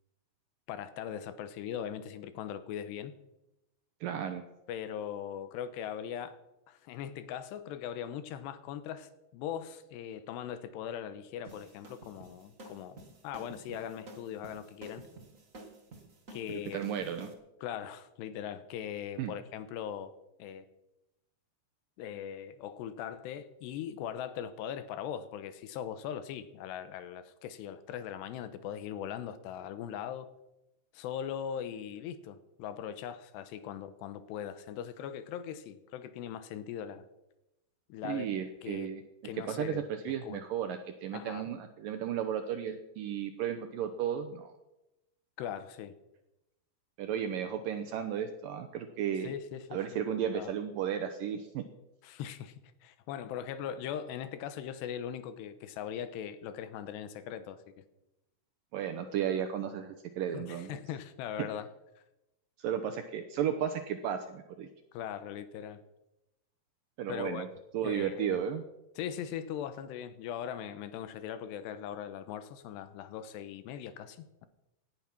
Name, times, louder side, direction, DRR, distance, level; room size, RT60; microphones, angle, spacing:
voice 1, 0.7-3.1 4.7-6.4 6.7-15.0 16.3-16.8 17.6-20.1 20.4-20.7 22.0-30.3 30.9-37.0 37.9-38.3 38.6-38.9 39.2-39.8 40.2-40.5 41.1-41.5 45.4-46.0 49.2-49.8 50.3-50.5 52.0-52.5 52.8-57.8 60.3-61.7 64.9-65.8 67.1-67.5 67.8-68.4 69.0-74.5, left 9 dB, 85° left, 13 dB, 3.0 m, -40 dB
voice 2, 4.0-4.4 16.7-17.3 19.2-19.3 38.0-39.0 39.5-44.5 47.0-49.3 49.7-51.7 58.7-60.8 62.6-64.7 67.0-67.5 67.7-68.6, right 9 dB, 75° right, 7 dB, 2.0 m, -34 dB
sound 1, 11.4-17.3, right 2 dB, 45° right, 1.0 m, -51 dB
18.0 x 11.5 x 6.0 m, 0.94 s
omnidirectional pair, 4.9 m